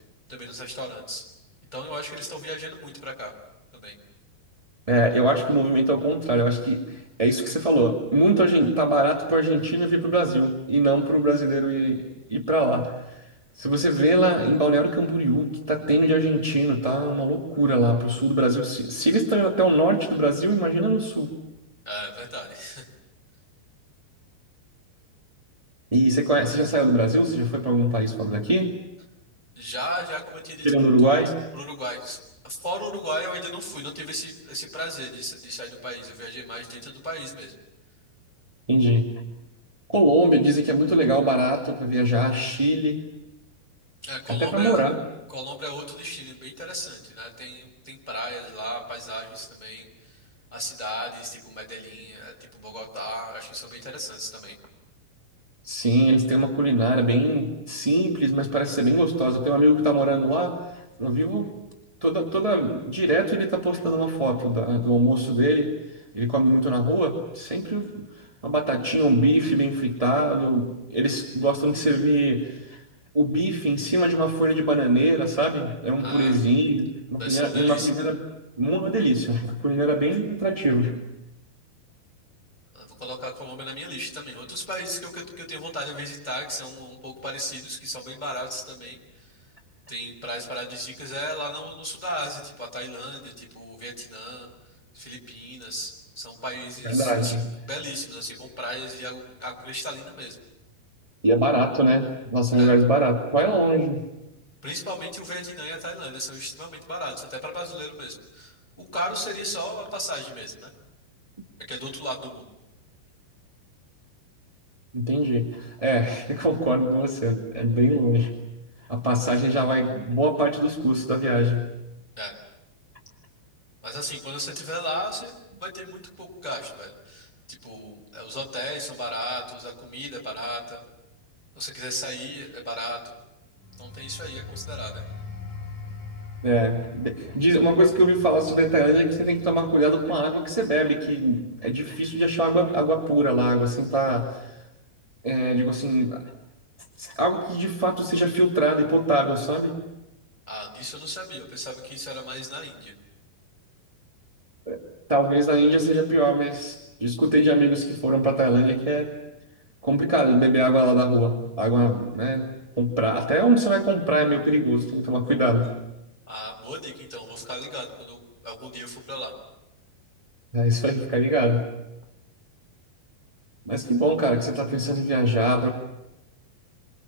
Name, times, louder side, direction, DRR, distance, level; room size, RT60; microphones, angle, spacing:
voice 1, 0.3-1.2 1.7-3.3 3.7-3.9 21.8-22.9 29.5-30.7 31.0-31.3 31.5-37.5 44.0-44.8 45.3-50.2 50.5-54.5 76.0-76.3 77.2-77.9 82.7-89.4 89.9-94.5 94.9-97.4 97.7-100.4 102.5-102.7 104.6-110.7 111.7-112.5 122.2-122.3 123.8-125.3 125.6-127.3 127.6-130.8 131.5-133.1 133.8-135.0 150.5-152.9 166.3-169.3, equal, 10° left, 2 dB, 6.2 m, -35 dB
voice 2, 4.9-13.0 13.5-21.3 25.9-28.8 30.6-31.4 38.7-39.1 39.9-43.0 44.3-44.9 55.6-61.5 62.0-65.7 66.1-72.8 73.1-78.2 78.6-81.0 96.8-97.4 101.2-104.0 114.9-118.3 118.9-121.7 136.4-144.6 145.2-146.2 147.0-149.7 154.6-154.8 155.1-159.1 159.8-162.5 162.8-165.7 170.5-171.7 173.6-175.7, right 1 dB, 15° right, 2 dB, 1.6 m, -22 dB
sound 1, 133.6-144.0 144.4-144.7, left 4 dB, 50° left, 6.1 m, -42 dB
27.5 x 26.0 x 7.4 m, 0.91 s
omnidirectional pair, 4.7 m